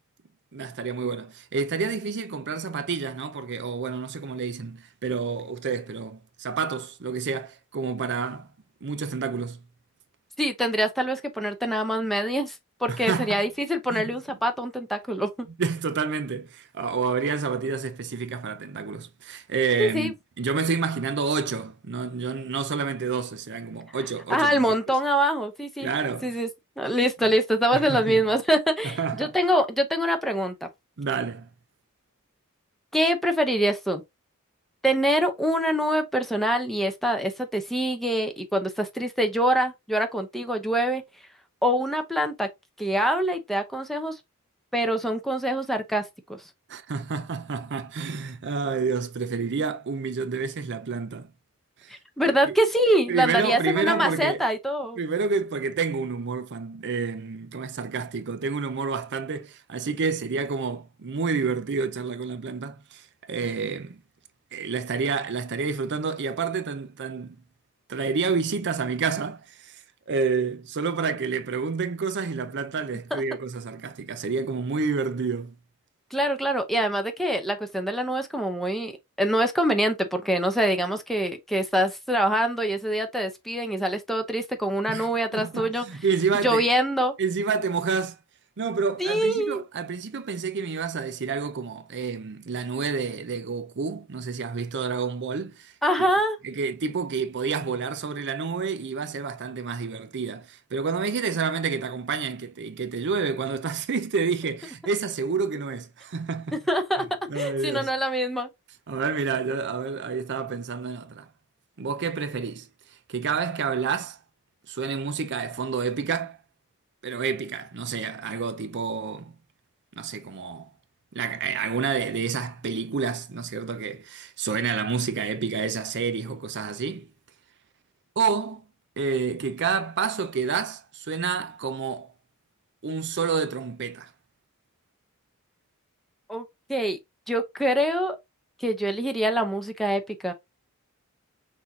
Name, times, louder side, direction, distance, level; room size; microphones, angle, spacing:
voice 1, 0.5-8.5 8.8-9.6 12.9-13.4 13.9-14.1 15.6-24.8 25.8-26.3 27.7-28.2 28.8-29.3 31.0-31.5 46.7-51.3 51.8-51.9 52.2-52.6 53.1-54.4 55.0-64.0 64.5-67.4 67.9-69.8 70.1-75.5 84.9-86.7 87.2-88.2 88.6-95.7 96.4-106.6 107.3-107.9 108.9-111.3 111.8-112.7 113.1-114.2 114.7-116.4 117.0-119.3 120.0-120.7 121.1-127.1 128.2-128.6 129.0-132.1 132.8-134.1, right 5 dB, 55° right, 0.6 m, -29 dB
voice 2, 10.4-12.5 12.8-15.5 19.8-20.1 24.3-25.9 26.2-26.5 26.8-30.7 32.9-34.0 34.8-41.0 41.6-42.5 42.8-44.1 44.7-46.0 46.3-46.4 52.2-55.0 73.1-73.2 76.1-78.9 79.2-85.8 86.4-87.1 89.0-89.6 95.8-96.4 106.7-107.0 107.3-108.5 136.3-136.4 136.7-137.0 137.3-138.2 138.6-140.3, right 1 dB, ahead, 0.7 m, -24 dB
6.0 x 2.8 x 2.8 m
head